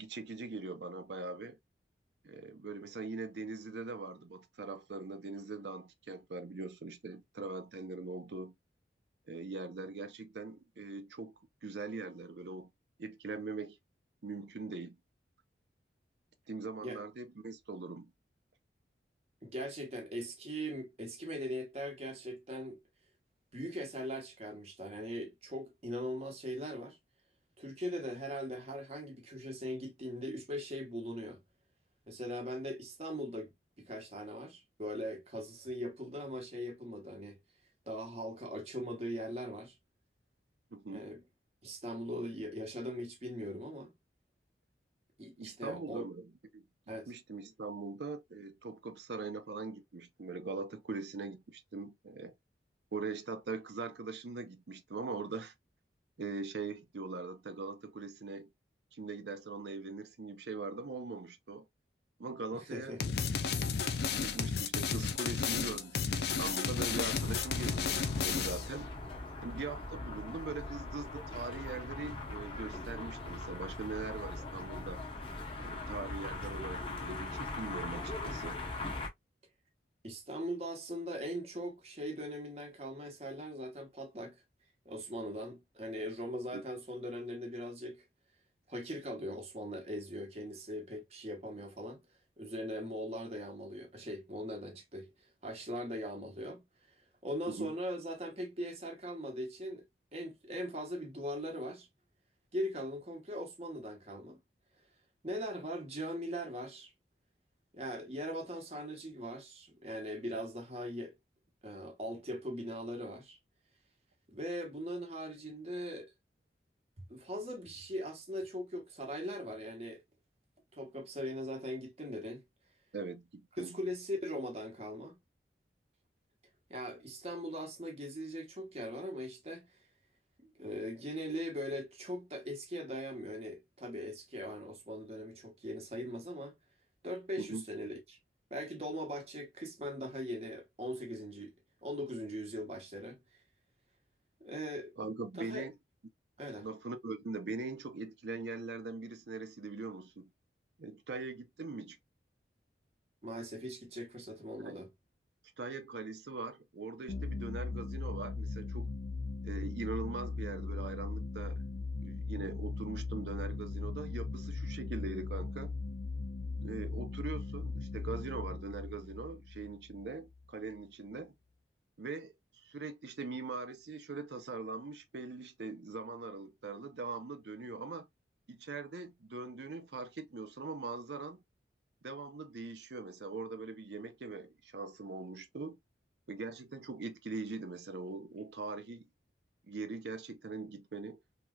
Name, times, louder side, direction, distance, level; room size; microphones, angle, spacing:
voice 1, 0.0-1.6 2.2-8.5 9.3-11.3 11.6-12.7 13.0-13.8 14.2-15.0 16.5-18.1 40.7-41.1 45.4-52.3 52.9-55.5 56.2-58.5 58.9-61.6 62.2-63.0 64.2-68.9 69.4-75.0 75.6-78.6 86.5-86.6 97.5-97.7 122.9-123.8 137.4-137.6 145.0-145.7 146.6-150.3 150.8-152.0 154.6-154.8 155.6-158.9 159.4-161.6 162.0-165.7 166.5-171.3 172.0-178.1 178.5-181.4 182.0-185.8 186.3-189.1 189.7-191.2, right 3 dB, 75° right, 0.6 m, -42 dB
voice 2, 19.4-22.8 23.5-27.0 27.6-31.4 32.1-37.4 37.9-39.7 40.9-41.2 41.6-43.9 45.2-46.1 46.9-47.1 62.5-63.2 80.0-84.3 84.8-88.0 88.7-92.0 92.4-95.1 95.4-96.6 97.2-99.9 100.1-101.9 102.5-104.4 105.2-106.9 107.7-111.1 111.6-113.4 114.3-116.1 117.1-120.0 120.7-122.4 123.6-125.2 126.7-129.7 130.4-136.5 137.0-138.2 138.5-141.5 141.8-143.2 144.4-144.9 145.3-145.7 146.4-146.7 153.2-154.9, equal, 35° right, 1.0 m, -40 dB
sound 1, 63.0-68.7, left 6 dB, 65° left, 0.4 m, -33 dB
sound 2, 66.7-79.1, left 2 dB, 30° left, 0.8 m, -41 dB
sound 3, 157.1-170.4, left 3 dB, 85° left, 0.8 m, -39 dB
3.2 x 2.9 x 2.3 m
head